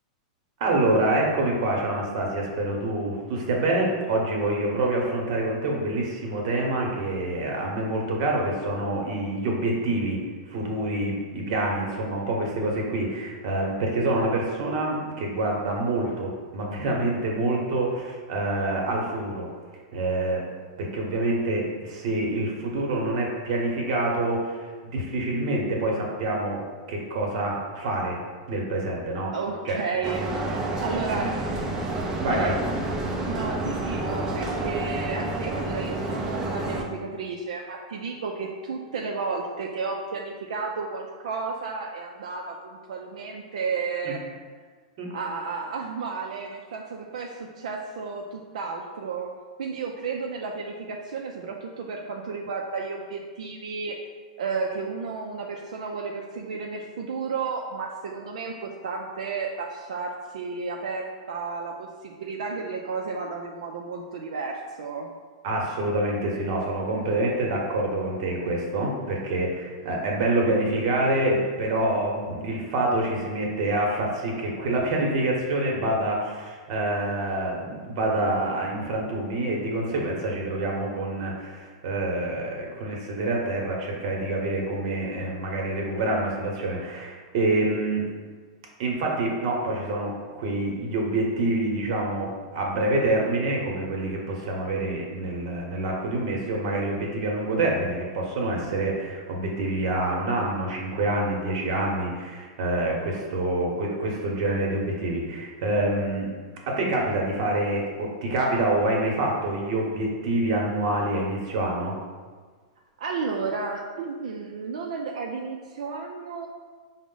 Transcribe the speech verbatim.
Allora, eccomi qua, ciao Anastasia, spero tu, tu stia bene. Oggi voglio proprio affrontare con te un bellissimo tema che a me è molto caro, che sono i- gli obiettivi futuri, i piani, insomma, un po' queste cose qui, eh, perché sono una persona che guarda molto, ma veramente molto, eh, al futuro. Eh, perché ovviamente se il futuro non è pianificato, difficilmente poi sappiamo che cosa fare nel presente, no? Ok, Cioè, allora, vai, vai. no, ti dico, è che anche io sono dell'intenzione una grande scrittrice, ma ti dico che tutte le volte che ho pianificato qualcosa è andata puntualmente a, a male, nel senso che poi è successo tutt'altro. Quindi io credo nella pianificazione, soprattutto per quanto riguarda gli obiettivi eh, che uno, una persona vuole perseguire nel futuro, ma secondo me è importante lasciarsi aperta la possibilità che le cose vadano in modo molto diverso. Assolutamente sì, no, sono completamente d'accordo con te in questo, perché eh, è bello pianificare, però il fato ci si mette a far sì che quella pianificazione vada, eh, vada in frantumi e di conseguenza ci troviamo con, eh, con il sedere a terra a cercare di capire come eh, magari recuperare una situazione. E, infatti, no, poi ci sono quegli obiettivi, diciamo, a breve termine, come quelli che possiamo avere nel- nell'arco di un mese, o magari obiettivi a lungo termine, che possono essere obiettivi a un anno, cinque anni, dieci anni, eh, questo, que- questo genere di obiettivi. Ehm, a te capita di fare, o ti capita o hai mai fatto gli obiettivi annuali a inizio anno? Allora, non ad ad inizio anno.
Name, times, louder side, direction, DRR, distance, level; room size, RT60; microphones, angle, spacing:
voice 1, 0.6-10.2 10.5-19.5 19.9-20.4 20.8-26.6 26.9-28.2 28.5-29.3 29.6-29.8 31.1-31.3 32.2-32.6 44.0-44.1 45.0-45.1 65.4-88.1 88.8-106.3 106.7-111.9, right 2 dB, 50° right, -1 dB, 0.9 m, -26 dB
voice 2, 29.3-31.6 32.3-32.6 33.2-44.2 45.1-49.3 49.6-54.0 54.4-65.1 66.9-67.1 113.0-116.5, right 4 dB, 85° right, 0 dB, 0.4 m, -32 dB
sound 1, 30.0-36.8, right 2 dB, 20° right, 0.5 m, -29 dB
4.8 x 2.1 x 3.8 m, 1.5 s
supercardioid pair, 145°, 4 cm